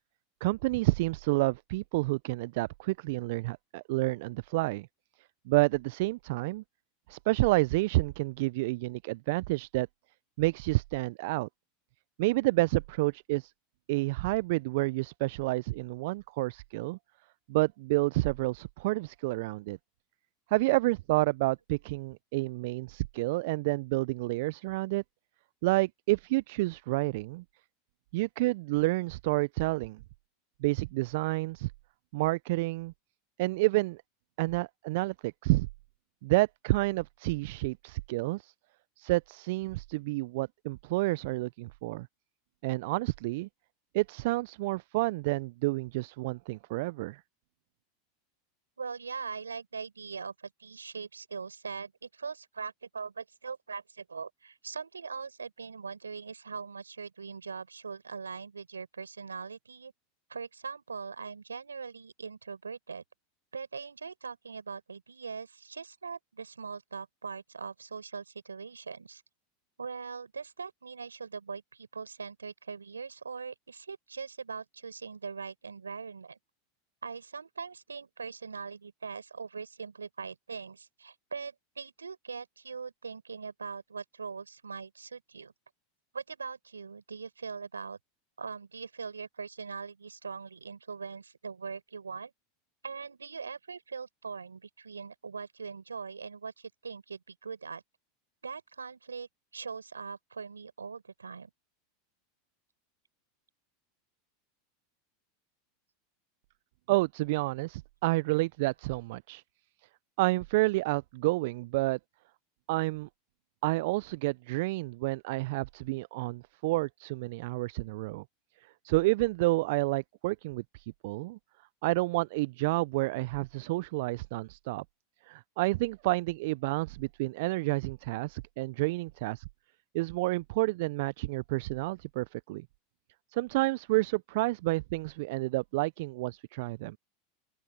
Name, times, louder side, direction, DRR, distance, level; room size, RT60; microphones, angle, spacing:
voice 1, 0.4-4.9 5.5-6.6 7.1-9.9 10.4-11.5 12.2-13.5 13.9-17.0 17.5-19.8 20.5-25.0 25.6-27.4 28.1-30.0 30.6-31.7 32.1-32.9 33.4-34.0 34.4-35.7 36.2-38.5 39.0-42.1 42.6-43.5 43.9-47.2 106.9-109.4 110.2-112.0 112.7-113.1 113.6-118.2 118.8-121.4 121.8-124.8 125.3-129.4 129.9-132.7 133.3-137.0, right 21 dB, 60° right, 0.7 m, -29 dB
voice 2, 48.8-59.9 60.3-63.0 63.5-69.2 69.8-76.4 77.0-85.5 86.1-88.0 88.4-92.3 92.8-97.8 98.4-101.5, right 5 dB, 85° right, 5.5 m, -41 dB
open air
figure-of-eight pair, 85°, 0 cm